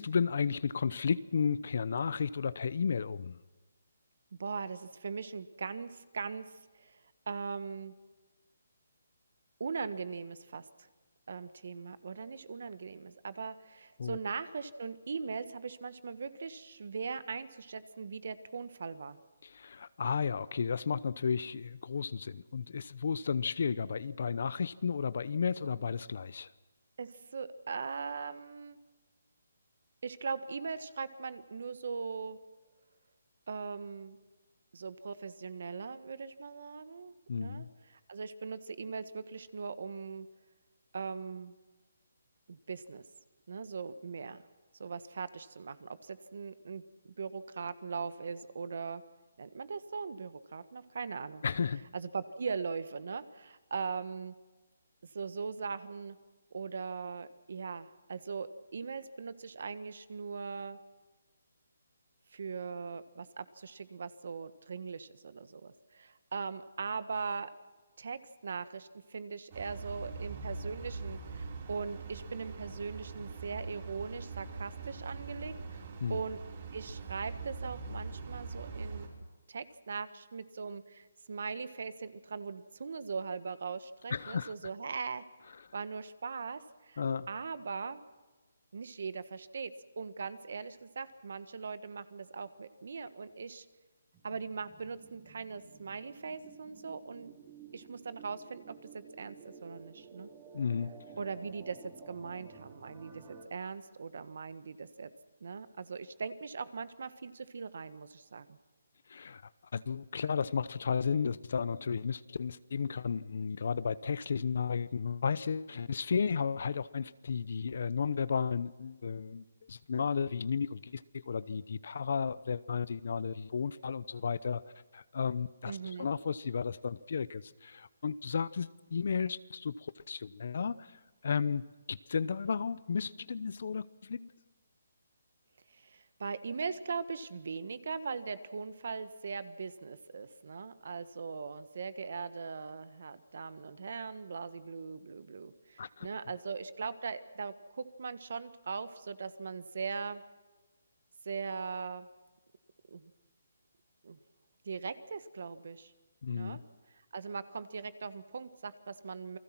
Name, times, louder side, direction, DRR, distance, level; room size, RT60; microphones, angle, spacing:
voice 1, 0.0-3.4 14.0-14.2 19.4-26.5 37.3-37.7 51.4-51.8 76.0-76.2 84.1-84.5 87.0-87.3 100.5-101.0 109.1-109.4 109.7-124.6 124.9-131.6 131.9-134.3 145.8-146.1 156.2-156.6, left 6 dB, 55° left, 18 dB, 0.8 m, -33 dB
voice 2, 4.3-6.5 6.8-7.0 7.3-7.9 9.6-10.7 11.3-19.2 27.0-28.8 30.0-32.4 33.5-34.2 34.7-40.3 40.9-41.5 42.5-43.0 43.5-44.4 44.8-46.8 47.2-49.0 49.4-51.4 51.9-54.3 55.0-56.2 56.5-60.8 62.3-67.5 68.0-76.4 76.7-79.1 79.5-85.2 85.7-87.0 87.3-88.0 88.7-93.6 94.2-97.3 97.7-100.3 101.2-105.1 105.4-108.6 125.7-126.1 135.7-150.2 151.2-152.1 152.9-153.0 154.0-154.2 154.6-155.9 156.3-156.6 157.1-159.4, right 5 dB, 60° right, 14 dB, 1.5 m, -40 dB
sound 1, 69.5-79.1, right 4 dB, 35° right, 5.7 m, -42 dB
sound 2, 94.1-103.5, right 5 dB, 20° right, 3.1 m, -53 dB
29.0 x 20.0 x 6.0 m, 1.2 s
hypercardioid pair, 170°, 0 cm